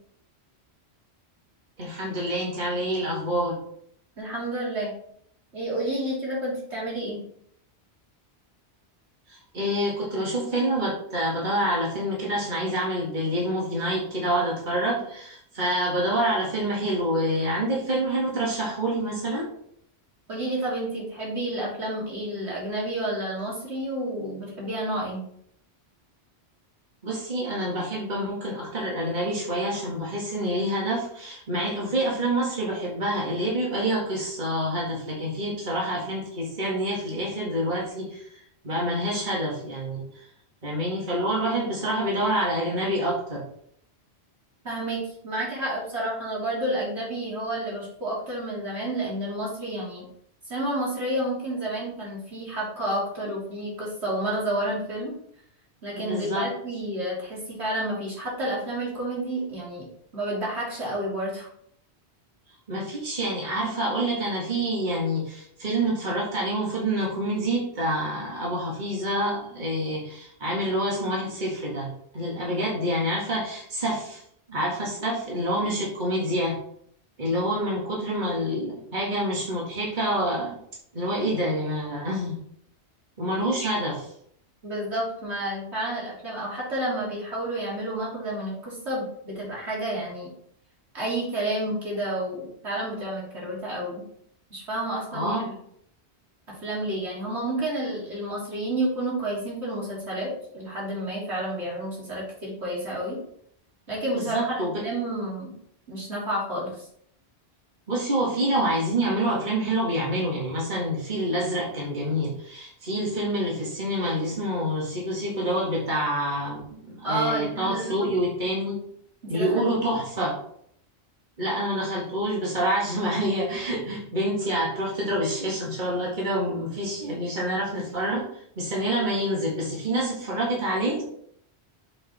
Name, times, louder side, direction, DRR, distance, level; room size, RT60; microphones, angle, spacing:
voice 1, 1.8-3.6 9.3-19.5 27.0-40.0 40.6-43.4 56.0-56.5 62.7-74.2 74.5-76.6 77.2-80.6 80.9-82.4 83.2-84.0 95.1-95.6 104.1-104.8 107.9-118.8 119.3-120.4 121.4-128.3 128.6-131.0, right 1 dB, 45° right, -5 dB, 2.2 m, -27 dB
voice 2, 4.2-4.9 5.5-7.2 20.3-25.2 44.6-50.1 50.5-55.1 55.8-59.9 60.1-61.5 83.6-83.7 84.6-90.3 90.9-94.0 94.5-95.4 96.5-103.2 103.9-105.5 105.9-106.8 117.0-118.1 119.2-119.7, right 1 dB, 85° right, -5 dB, 3.4 m, -30 dB
7.7 x 4.9 x 4.3 m, 0.67 s
omnidirectional pair, 1.1 m